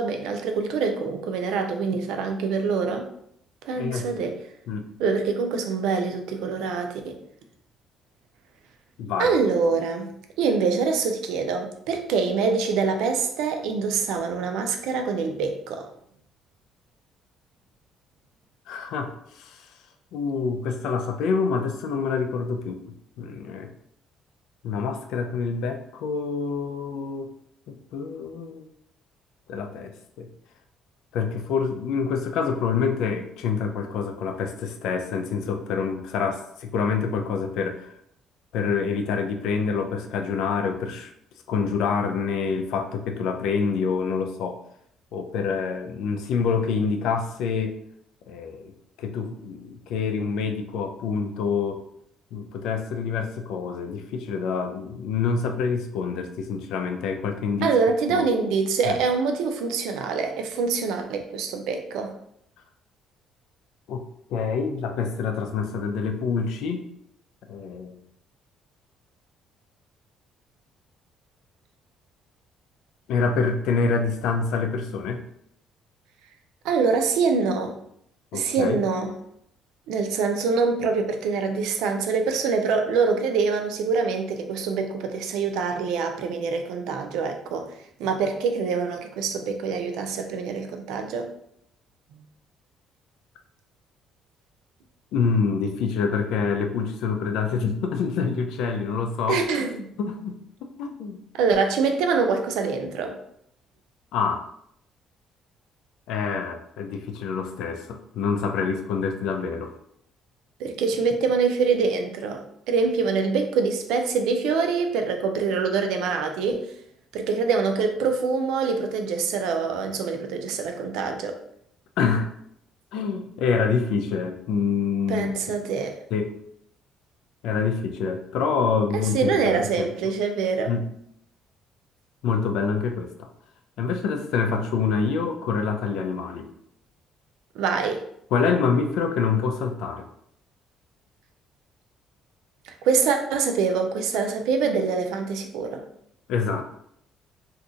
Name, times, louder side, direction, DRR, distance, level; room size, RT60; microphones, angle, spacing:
voice 1, 0.0-3.1 3.6-4.4 5.0-7.2 9.2-10.1 10.4-15.9 57.6-62.2 76.6-77.8 78.3-79.1 79.9-87.7 88.0-91.3 92.1-92.2 99.3-99.9 101.3-103.2 110.6-116.7 117.1-121.4 125.1-126.0 129.1-130.7 137.6-138.0 142.6-145.9, right 5 dB, 85° right, 5 dB, 0.4 m, -25 dB
voice 2, 3.8-4.1 4.7-4.9 9.0-9.4 18.7-19.7 20.1-23.7 24.6-27.3 27.7-28.7 29.5-30.3 31.1-38.0 38.5-41.1 41.5-44.6 45.1-47.7 48.3-48.7 49.0-51.8 52.3-57.7 58.1-58.3 58.9-59.0 63.9-64.0 64.3-66.9 67.5-68.0 73.1-75.2 78.3-78.8 95.1-99.4 100.0-100.4 100.8-101.2 104.1-104.4 106.1-109.7 122.0-122.3 122.9-125.3 126.1-126.3 127.4-129.9 130.7-130.9 132.2-133.3 133.8-136.5 138.3-140.0 146.3-146.6, left 5 dB, 80° left, 5 dB, 0.4 m, -26 dB
2.6 x 2.4 x 3.8 m, 0.72 s
cardioid pair, 95°, 0 cm